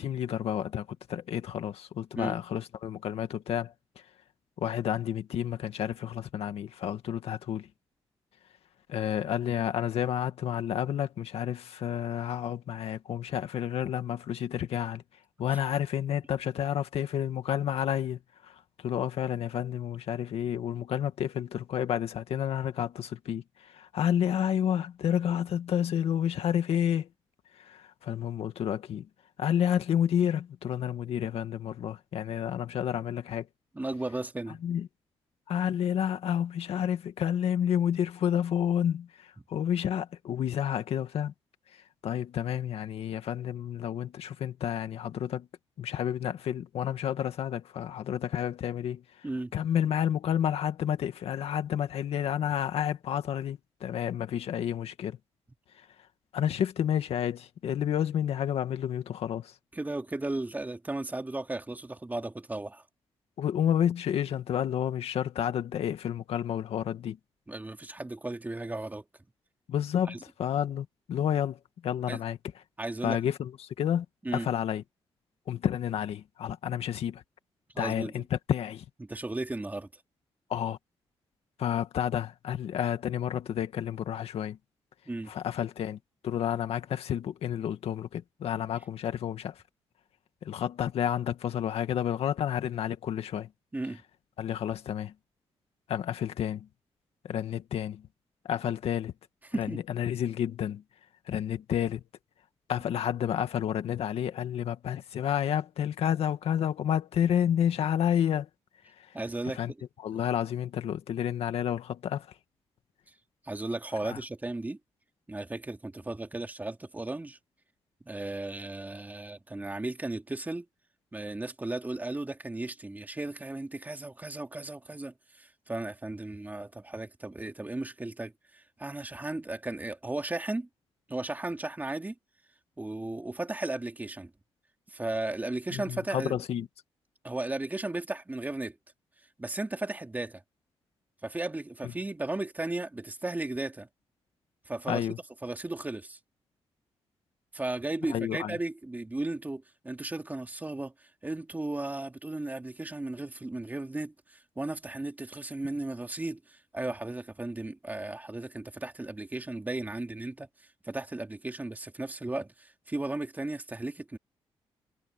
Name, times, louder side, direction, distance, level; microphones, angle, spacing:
voice 1, 0.0-3.7 4.6-7.7 8.9-15.0 15.4-27.1 27.6-29.1 29.4-33.5 34.6-34.9 35.5-41.3 41.7-45.5 45.8-49.0 49.5-55.2 56.3-59.5 63.4-67.2 69.7-72.4 73.0-73.5 73.8-74.1 74.3-74.8 75.5-77.2 77.8-78.8 80.5-80.8 81.6-84.6 85.3-86.0 86.2-89.6 90.4-93.5 94.4-95.1 95.9-96.7 97.2-98.0 98.4-99.1 99.6-100.8 101.3-102.0 102.7-108.5 109.5-109.7 110.0-112.3 114.0-114.2 135.7-136.7 141.8-141.9 144.9-145.2 148.1-148.6, left 9 dB, 80° left, 2.0 m, -30 dB
voice 2, 33.7-34.6 49.2-49.5 59.7-62.8 67.5-69.0 70.0-70.2 72.1-72.2 72.8-73.2 74.2-74.5 77.7-78.1 79.0-79.9 85.1-85.3 93.7-94.0 99.4-99.8 109.1-109.6 110.1-110.2 113.4-114.8 115.3-117.4 118.0-120.7 121.1-130.7 131.1-132.2 132.8-134.3 134.9-136.3 137.2-138.8 139.4-140.4 141.2-143.9 144.7-145.1 145.4-146.2 147.5-160.5 160.8-164.2, right 2 dB, 15° right, 2.4 m, -35 dB
cardioid pair, 85°, 10 cm